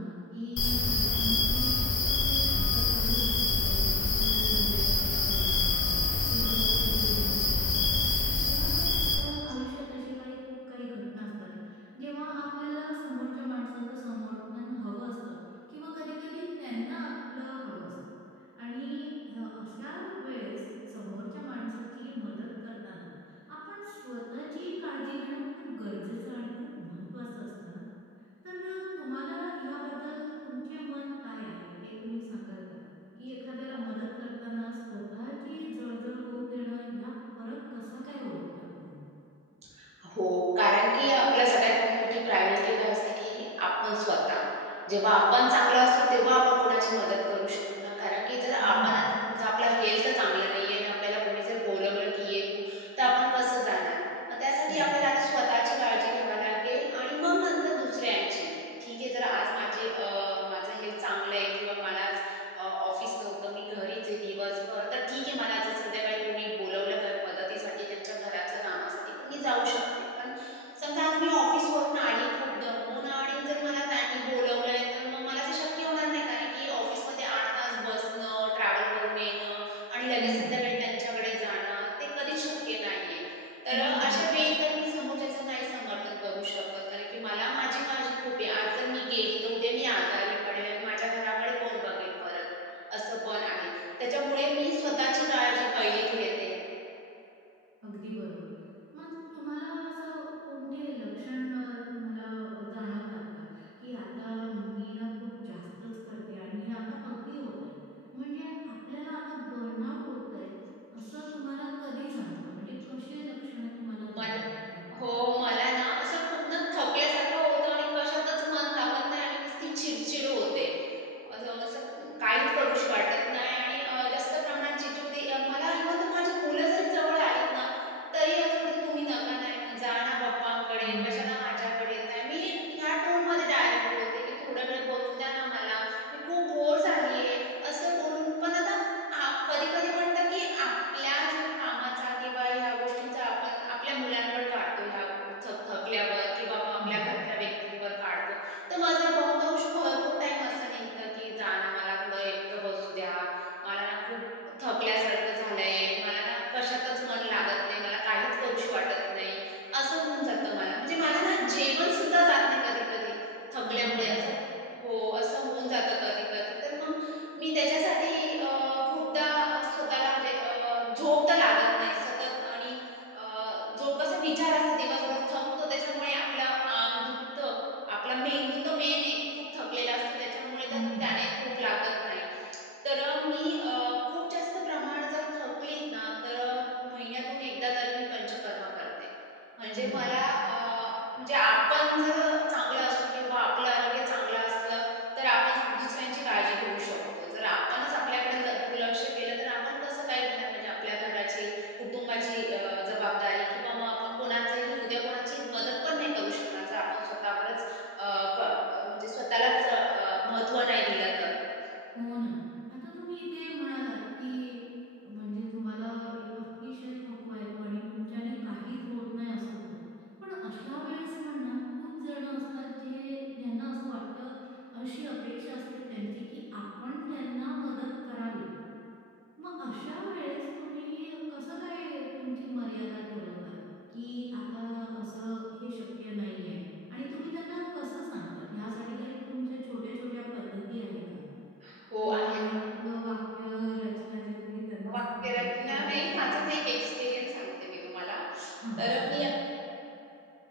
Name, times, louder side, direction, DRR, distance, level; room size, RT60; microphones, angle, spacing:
voice 1, 0.0-15.4 15.7-17.9 18.6-20.6 20.9-23.1 23.5-26.5 26.8-27.8 28.4-32.8 33.2-38.4 38.8-39.0 48.6-48.9 54.7-54.9 80.2-80.6 83.7-84.3 97.8-98.5 98.9-107.7 108.1-110.5 110.9-115.0 130.8-131.2 146.8-147.1 163.6-164.3 180.7-181.2 189.7-190.1 211.9-214.6 215.0-219.6 220.2-224.3 224.7-228.5 229.4-233.5 233.9-236.6 236.9-241.2 242.0-246.4 248.6-249.2, equal, 65° right, -9 dB, 0.9 m, -38 dB
sound 1, 0.6-9.2, left 3 dB, 65° left, 0.5 m, -26 dB
voice 2, 39.8-54.0 54.3-58.5 58.8-68.9 69.2-69.8 70.2-83.2 83.6-92.4 92.9-96.5 114.1-114.4 114.9-120.7 121.3-127.9 128.1-154.3 154.6-163.1 163.5-164.4 164.7-177.5 177.9-179.2 179.5-182.4 182.8-189.1 189.6-211.3 241.6-242.4 244.9-249.3, equal, 30° right, -5 dB, 0.7 m, -29 dB
5.0 x 3.3 x 3.3 m, 2.8 s
head